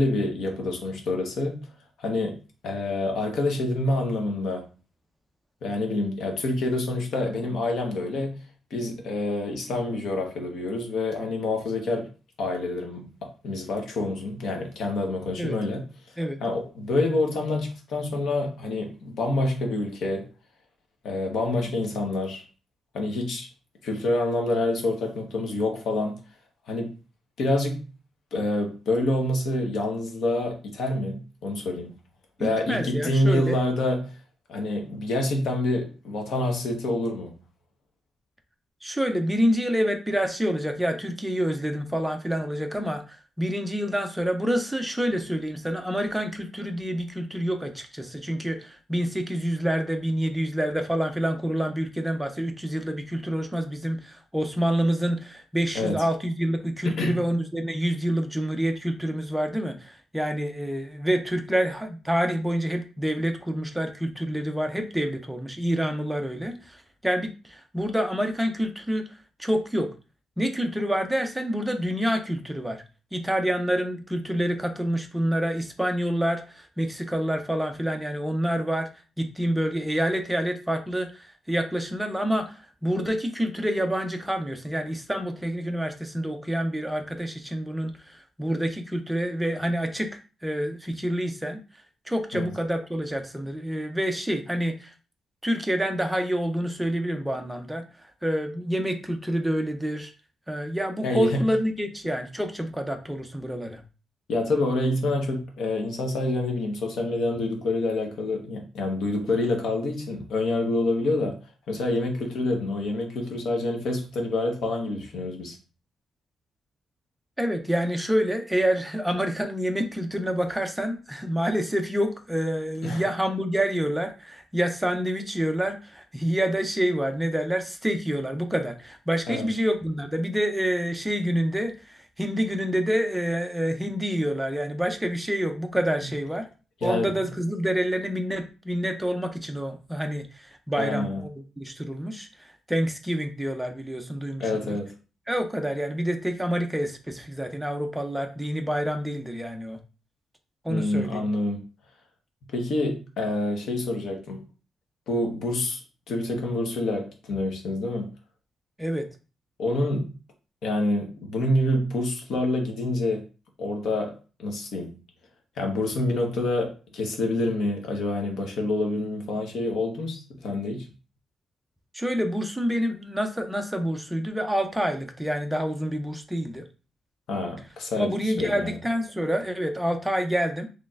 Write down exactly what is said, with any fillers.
bir yapıda sonuçta orası. Hani e, arkadaş edinme anlamında veya ne bileyim ya Türkiye'de sonuçta benim ailem de öyle. Biz e, İslami bir coğrafyada büyüyoruz ve hani muhafazakar ailelerimiz var çoğumuzun. Yani kendi adıma konuşayım Evet. öyle. Evet. Ha, o- böyle bir ortamdan çıktıktan sonra hani bambaşka bir ülke, e, bambaşka insanlar, hani hiç kültürel anlamda neredeyse ortak noktamız yok falan. Hani birazcık e, böyle olması yalnızlığa iter mi? Onu sorayım. Veya ilk İtmez ya. gittiğin Şöyle. yıllarda hani gerçekten bir vatan hasreti olur mu? Şöyle birinci yıl evet biraz şey olacak ya Türkiye'yi özledim falan filan olacak ama birinci yıldan sonra burası şöyle söyleyeyim sana Amerikan kültürü diye bir kültür yok açıkçası. Çünkü bin sekiz yüzlerde bin yedi yüzlerde falan filan kurulan bir ülkeden bahsediyor. üç yüz yılda bir kültür oluşmaz. Bizim Osmanlımızın Evet. beş yüz altı yüz yıllık bir kültürü ve onun üzerine yüz yıllık cumhuriyet kültürümüz var değil mi? Yani e, ve Türkler ha- tarih boyunca hep devlet kurmuşlar, kültürleri var, hep devlet olmuş. İranlılar öyle. Yani bir Burada Amerikan kültürü çok yok. Ne kültürü var dersen burada dünya kültürü var. İtalyanların kültürleri katılmış bunlara, İspanyollar, Meksikalılar falan filan yani onlar var. Gittiğim bölge eyalet eyalet farklı yaklaşımlarla ama buradaki kültüre yabancı kalmıyorsun. Yani İstanbul Teknik Üniversitesi'nde okuyan bir arkadaş için bunun buradaki kültüre ve hani açık e, fikirliysen çok çabuk Evet. adapte olacaksındır. E, ve şey hani Türkiye'den daha iyi olduğunu söyleyebilirim bu anlamda. Ee, yemek kültürü de öyledir. Ee, ya bu Yani korkularını geç yani. Çok çabuk adapte olursun buralara. ya tabii oraya gitmeden çok e, insan sadece ne bileyim sosyal medyadan duyduklarıyla alakalı ya- yani duyduklarıyla kaldığı için ön yargılı olabiliyor da mesela yemek kültürü dedin. O yemek kültürü sadece hani fast food'tan ibaret falan gibi düşünüyoruz biz. Evet yani şöyle eğer Amerika'nın yemek kültürüne bakarsan maalesef yok. Ee, ya hamburger yiyorlar ya sandviç yiyorlar ya da şey var ne derler steak yiyorlar bu kadar. Başka hiçbir Evet. şey yok bunlarda. Bir de e, şey gününde Hindi gününde de e, e, hindi yiyorlar yani başka bir şey yok bu kadar şey var. Onda Yani da Kızılderililerine minnet minnet olmak için o hani bayram ha, oluşturulmuş. Thanksgiving diyorlar biliyorsun evet duymuşsundur. evet. E o kadar yani. Bir de tek Amerika'ya spesifik zaten. Avrupalılar dini bayram değildir yani o. Onu Hmm, söyleyeyim. anladım. Peki e, şey soracaktım. Bu burs TÜBİTAK'ın bursuyla gittim demiştiniz değil mi? Evet. Onun yani bunun gibi burslarla gidince orada nasıl diyeyim? Yani bursun bir noktada kesilebilir mi? Acaba hani başarılı olabilir mi falan şey oldu mu sende hiç? Şöyle bursum benim NASA, NASA bursuydu ve altı aylıktı. Yani daha uzun bir burs değildi. Ha, kısa Ama buraya süreli yani. geldikten sonra evet altı ay geldim.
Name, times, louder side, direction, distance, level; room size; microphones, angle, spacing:
voice 1, 0.0-1.6 2.0-4.7 5.6-8.4 8.7-12.1 12.4-15.9 16.4-20.3 21.0-22.4 22.9-23.5 23.8-26.2 26.7-26.9 27.4-27.8 28.3-32.0 32.4-34.1 34.5-37.3 55.7-56.0 56.8-57.2 92.3-92.5 101.0-101.4 104.3-111.4 111.7-115.6 122.8-123.0 129.3-129.5 136.8-137.1 140.8-141.3 144.4-144.9 150.7-151.6 152.5-154.4 155.1-155.8 156.1-158.1 159.6-160.1 160.6-163.2 163.6-165.0 165.6-170.9 177.3-178.7, left 2 dB, 70° left, 1.0 m, -27 dB
voice 2, 32.4-33.6 38.8-69.1 69.4-69.9 70.4-72.8 73.1-78.9 79.2-91.6 92.1-94.9 95.4-100.1 100.5-103.8 117.4-136.5 136.8-144.8 145.3-149.8 150.6-151.2 158.8-159.1 171.9-176.7 177.9-180.7, equal, 5° right, 0.5 m, -27 dB
4.1 x 3.2 x 2.4 m
cardioid pair, 150°, 0 cm